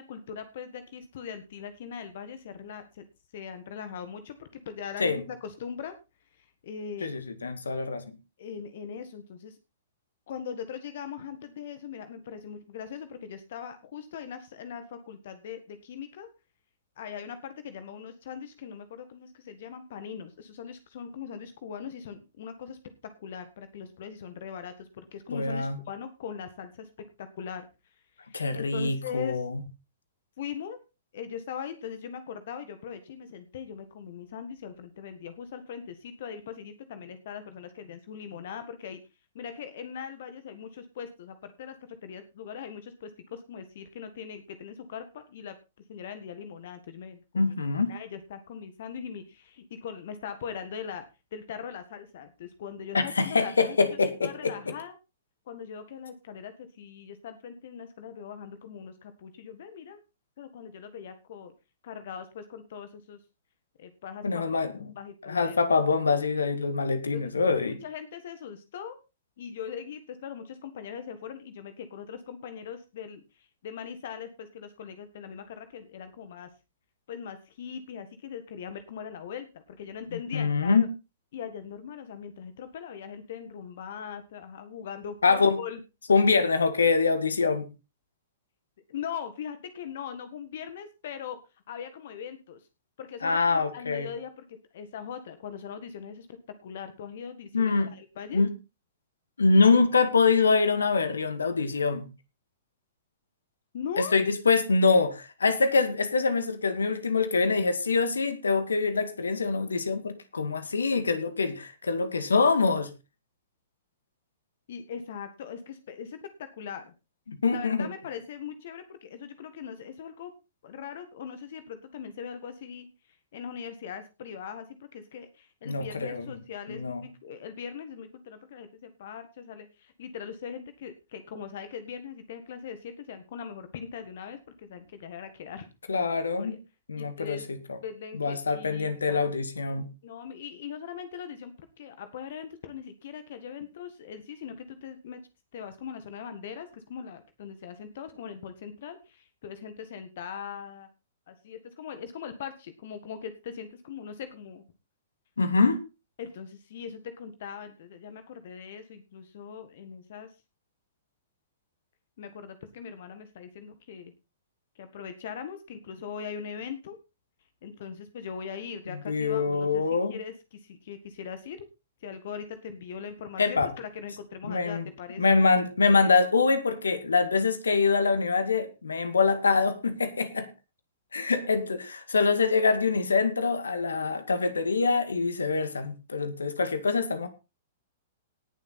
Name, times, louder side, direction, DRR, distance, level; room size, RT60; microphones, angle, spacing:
voice 1, 0.0-3.1 3.3-5.9 6.3-7.1 8.4-9.6 10.3-16.3 17.0-29.5 30.4-30.8 31.1-39.0 39.3-45.6 45.9-47.5 47.9-51.0 51.3-54.9 55.5-60.0 60.4-61.5 61.8-63.2 63.8-64.4 64.8-65.6 67.1-67.3 67.6-69.0 69.4-76.5 77.1-80.9 81.3-85.8 88.9-91.4 91.7-92.7 93.0-96.3 96.6-98.4 103.7-104.2 114.7-116.9 117.5-120.3 120.6-136.0 136.4-136.6 137.0-137.5 137.8-139.3 140.0-145.2 145.5-150.9 151.3-154.6 156.2-160.3 162.2-164.1 164.7-167.0 167.6-171.6 172.0-175.4, left 7 dB, 50° left, 10 dB, 1.6 m, -40 dB
voice 2, 7.0-8.2 25.3-25.8 28.3-29.6 47.3-47.9 52.9-54.5 64.2-64.7 65.2-67.8 80.3-80.9 85.2-85.6 86.1-87.7 93.2-94.1 97.5-97.9 98.3-98.5 99.4-102.1 104.0-112.9 117.3-117.9 125.7-126.4 126.7-127.0 135.9-136.6 136.9-137.8 138.1-139.9 155.4-155.8 169.1-170.2 173.4-173.7 174.4-174.8 175.2-180.5 181.1-187.3, left 4 dB, 70° left, 10 dB, 2.0 m, -24 dB
18.5 x 7.4 x 4.2 m, 0.29 s
figure-of-eight pair, 110°, 0 cm